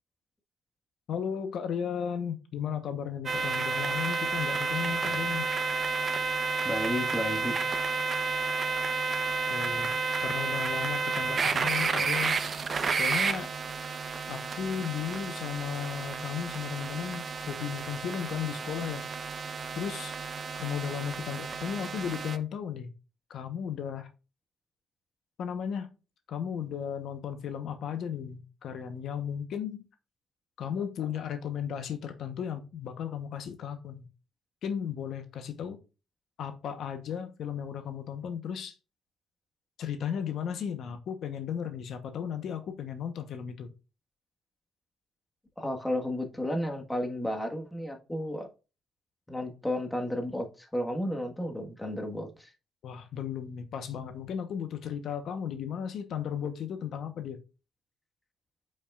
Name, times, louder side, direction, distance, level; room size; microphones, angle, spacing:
voice 1, 1.1-5.5 9.5-12.4 13.0-13.5 14.3-19.0 19.8-20.1 20.5-22.9 23.3-24.1 25.4-25.9 26.3-29.8 30.6-34.1 34.6-35.8 36.4-38.7 39.8-43.7 52.8-57.4, left 8 dB, 70° left, 1.0 m, -35 dB
sound 1, 3.3-22.4, right 4 dB, 45° right, 0.8 m, -31 dB
voice 2, 6.6-7.5 45.6-48.5 49.3-52.5, left 1 dB, 10° left, 1.5 m, -32 dB
8.4 x 5.6 x 2.5 m
cardioid pair, 90°, 0 cm